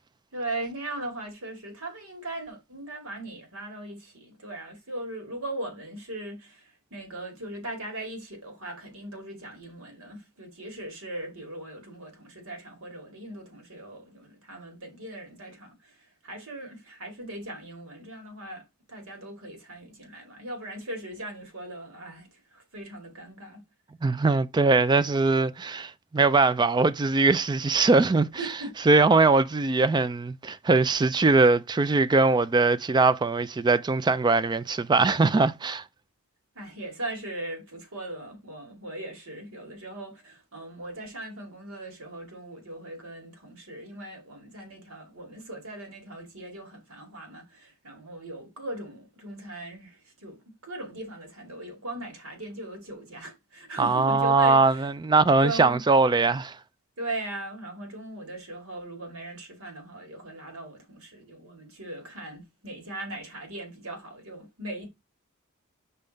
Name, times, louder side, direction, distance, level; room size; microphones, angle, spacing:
voice 1, 0.3-18.6 18.9-23.6 28.4-28.7 36.6-54.9 55.4-55.8 57.0-64.9, right 1 dB, 70° right, 2.4 m, -39 dB
voice 2, 24.0-28.3 28.9-35.8 53.8-56.6, right 3 dB, 20° right, 0.3 m, -21 dB
5.6 x 3.5 x 5.2 m
head